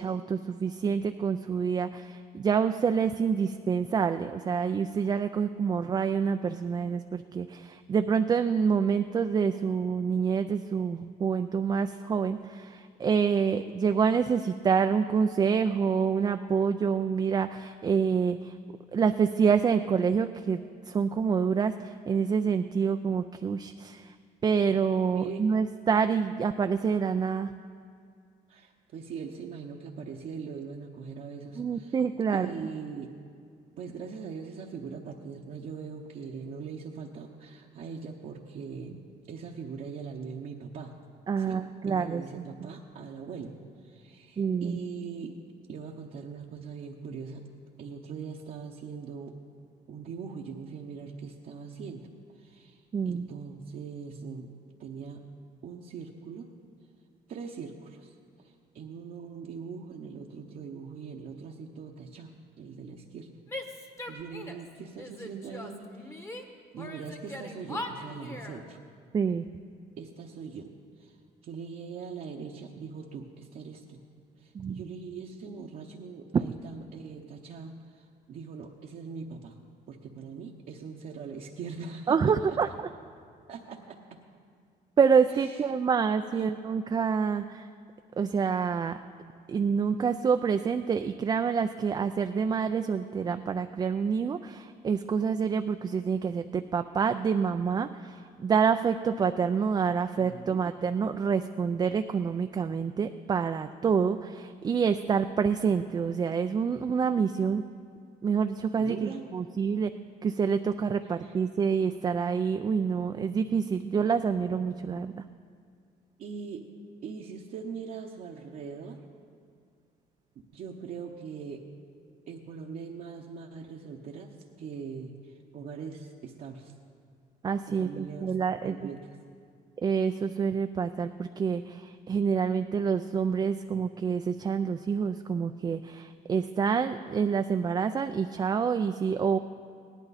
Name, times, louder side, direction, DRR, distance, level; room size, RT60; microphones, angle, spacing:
voice 1, 0.0-18.5 18.9-24.1 24.4-27.5 31.6-32.5 41.3-42.5 44.4-44.8 52.9-53.3 69.1-69.5 74.5-74.8 82.1-82.7 85.0-87.7 88.2-89.0 89.5-107.6 108.2-109.9 110.2-115.2 127.4-128.9 129.8-139.4, right 6 dB, 25° right, 8 dB, 0.3 m, -27 dB
voice 2, 25.1-25.4 28.5-32.0 32.3-33.1 33.8-40.9 41.4-41.6 41.9-45.4 45.7-47.5 47.8-49.4 49.9-52.1 52.3-54.5 54.8-55.3 55.6-56.5 57.3-58.1 58.4-63.3 63.7-66.4 66.7-68.8 70.0-71.2 71.4-74.0 74.4-79.6 79.9-82.2 82.5-82.6 83.5-84.2 85.4-85.7 86.3-86.6 100.2-100.7 108.8-109.3 111.2-111.4 116.2-116.7 117.0-119.0 120.5-121.6 122.3-126.7 127.7-128.4 128.6-129.1 133.7-133.8, right 5 dB, 55° right, -2 dB, 0.9 m, -41 dB
Female speech woman speaking / Yell, 63.5-64.7 65.0-66.4 66.8-68.6, left 1 dB, 15° left, 1.1 m, -40 dB
17.0 x 11.5 x 4.1 m, 2.2 s
cardioid pair, 110°, 17 cm